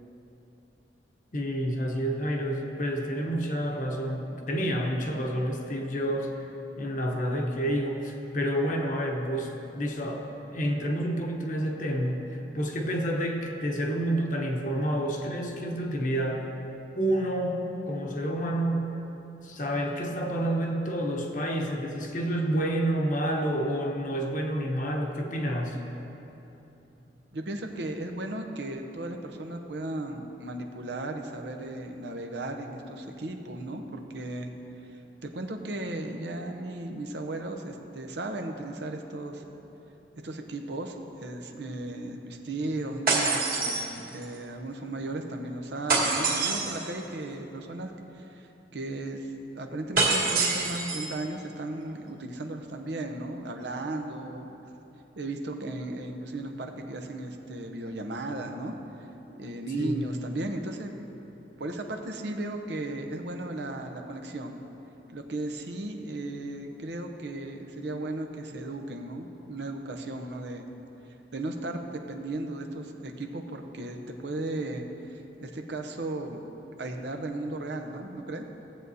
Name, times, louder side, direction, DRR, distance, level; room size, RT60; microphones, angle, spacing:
voice 1, 1.3-6.5 6.8-12.2 12.5-16.5 17.0-18.9 19.4-25.8 59.8-60.1, right 1 dB, 45° left, 2 dB, 0.9 m, -29 dB
voice 2, 27.3-34.5 35.2-39.4 40.2-54.6 55.2-58.7 59.3-61.0 61.6-64.6 65.1-70.7 71.3-76.4 76.8-78.4, right 2 dB, 75° right, 4 dB, 0.8 m, -36 dB
sound 1, 43.1-44.4 45.9-46.9 50.0-51.1, right 3 dB, 55° right, 2.3 m, -26 dB
17.0 x 7.7 x 2.8 m, 3.0 s
head